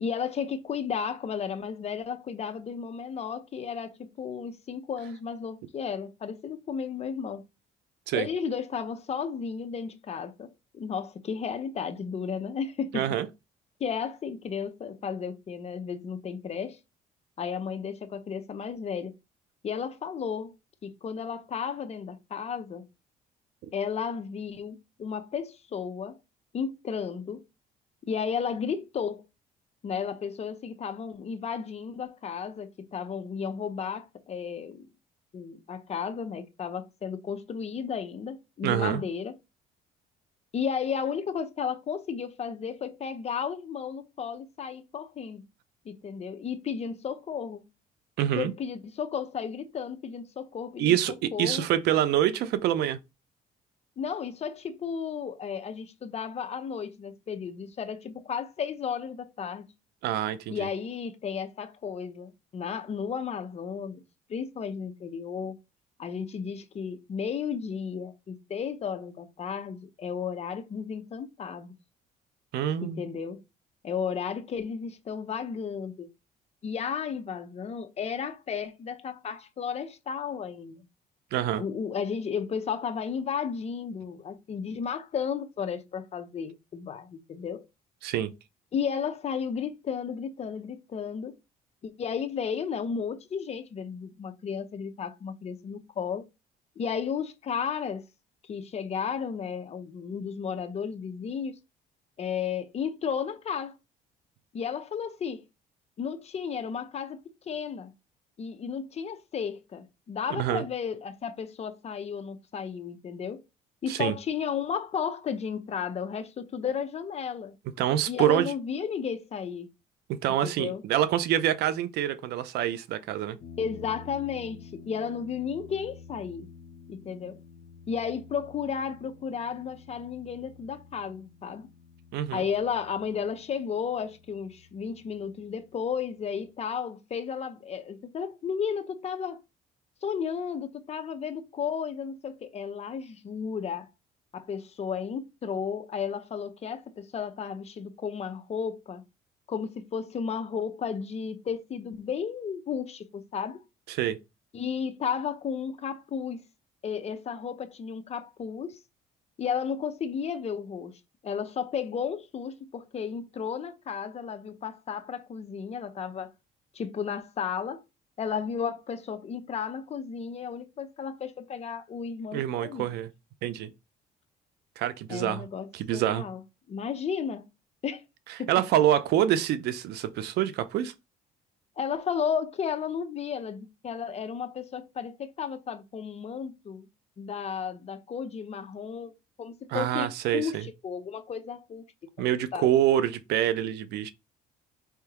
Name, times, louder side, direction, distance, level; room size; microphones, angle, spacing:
voice 1, 0.0-7.4 8.1-13.1 13.8-16.8 17.4-19.1 19.6-20.5 20.8-22.9 23.7-26.2 26.5-27.4 28.1-29.2 29.8-34.9 35.3-39.3 40.5-45.4 45.8-47.6 48.3-51.0 51.3-51.7 54.0-59.7 60.5-64.0 64.3-65.6 66.0-71.7 72.8-73.4 73.8-76.1 76.6-80.9 81.6-87.6 88.7-91.4 91.8-96.3 96.8-98.0 98.5-101.6 102.2-103.8 104.5-105.4 106.0-107.2 107.5-107.9 108.4-113.4 113.8-117.5 118.1-119.7 120.4-120.8 123.6-126.5 126.9-127.4 127.9-131.7 132.3-139.4 140.0-143.9 144.3-149.0 149.5-153.6 154.5-156.4 156.8-158.8 159.4-166.3 166.7-167.8 168.2-172.9 175.1-175.7 175.9-176.4 176.7-177.4 177.8-178.0 178.4-178.5 181.8-186.9 187.2-192.3 192.5-192.7, left 7 dB, 40° left, 0.7 m, -33 dB
voice 2, 12.9-13.3 38.6-39.0 48.2-48.5 50.8-53.0 60.0-60.7 72.5-73.0 81.3-81.6 88.0-88.3 110.3-110.6 113.9-114.2 117.8-118.5 120.2-123.4 132.1-132.5 153.9-154.2 172.3-173.1 173.4-173.7 174.8-175.5 175.7-176.2 178.3-180.9 189.7-190.7 192.2-194.1, right 11 dB, 80° right, 0.6 m, -26 dB
sound 1, 123.4-136.5, left 5 dB, 70° left, 1.0 m, -50 dB
4.5 x 3.4 x 2.9 m
cardioid pair, 110°, 17 cm